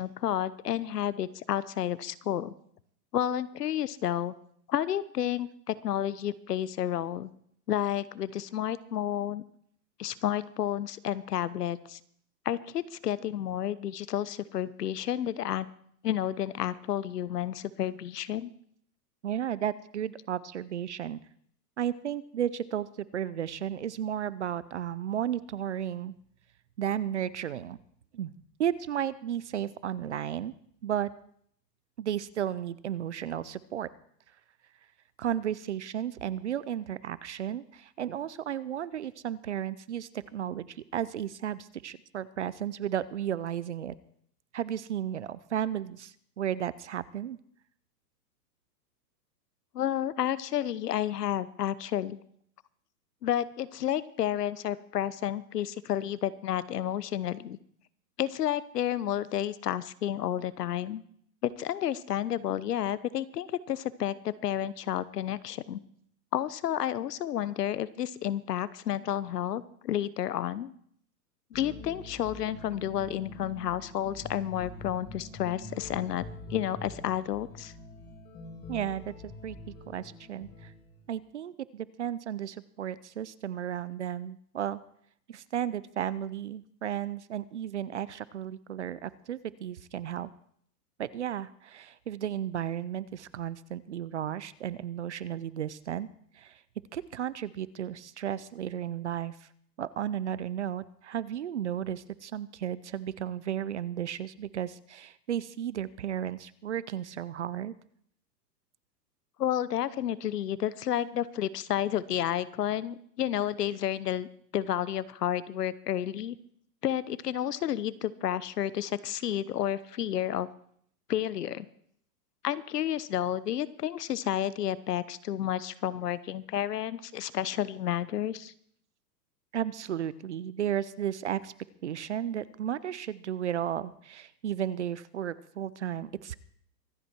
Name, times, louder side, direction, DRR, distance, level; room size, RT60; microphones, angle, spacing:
voice 1, 0.0-2.5 3.1-4.3 4.7-7.3 7.7-9.4 10.0-12.0 12.4-15.7 16.0-18.5 49.7-52.2 53.2-57.6 58.2-61.0 61.4-65.8 66.3-70.7 71.5-77.7 109.4-116.4 116.8-120.5 121.1-121.7 122.4-128.5, left 11 dB, 70° left, 18 dB, 1.0 m, -31 dB
voice 2, 19.2-21.2 21.8-26.1 26.8-27.8 28.1-30.5 30.8-31.1 32.0-33.9 35.2-43.9 44.5-47.4 78.7-79.6 79.9-80.7 81.1-84.8 85.3-90.3 91.0-96.1 96.3-96.6 96.9-99.5 99.8-107.8 129.5-131.5 131.8-136.3, right 10 dB, 45° right, 19 dB, 0.5 m, -34 dB
sound 1, 71.5-81.1, left 1 dB, 15° left, 2.7 m, -45 dB
25.0 x 8.3 x 4.5 m, 0.63 s
hypercardioid pair, 175°, 49 cm